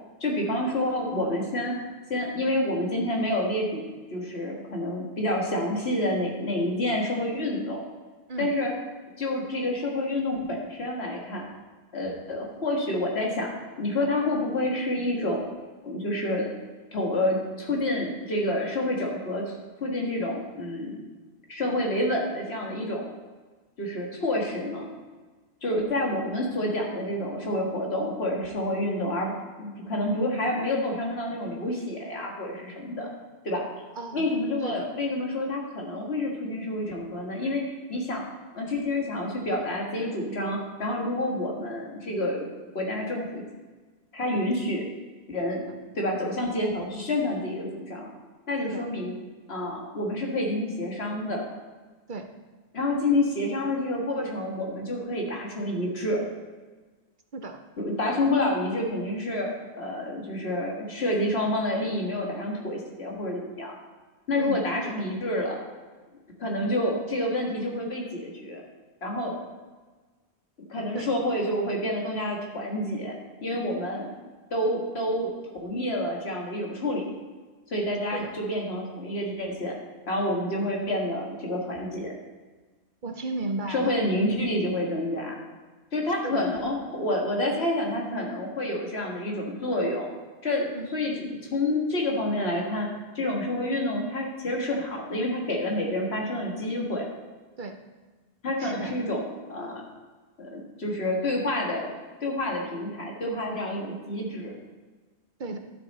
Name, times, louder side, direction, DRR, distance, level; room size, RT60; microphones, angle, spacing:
voice 1, 0.2-1.7 2.1-3.8 4.1-7.8 8.4-8.7 9.2-11.5 11.9-13.5 13.8-15.4 15.8-16.5 16.9-19.6 19.8-20.9 21.5-23.1 23.8-24.8 25.6-29.3 29.6-33.1 33.4-33.6 34.1-37.6 37.9-38.2 38.5-42.5 42.7-43.4 44.1-44.8 45.3-45.6 45.9-48.1 48.5-49.1 49.5-51.4 52.7-56.2 57.8-63.7 64.3-65.6 66.4-68.6 69.0-69.3 70.7-73.1 73.4-74.1 74.5-77.1 77.7-79.7 80.1-82.1 83.7-85.4 85.9-90.1 90.4-92.9 93.2-97.0 98.4-99.2 99.5-99.8 100.4-104.5, left 1 dB, 70° left, -1 dB, 2.0 m, -28 dB
voice 2, 34.0-34.3 34.6-34.9 41.2-41.3 48.6-48.9 52.1-52.3 57.3-57.6 64.4-64.9 70.9-71.1 78.1-78.3 83.0-83.9 86.2-86.5 90.7-90.9 97.6-97.8 98.6-98.9 105.4-105.6, right 2 dB, 50° right, 5 dB, 0.8 m, -35 dB
12.0 x 6.8 x 4.2 m, 1.3 s
omnidirectional pair, 1.1 m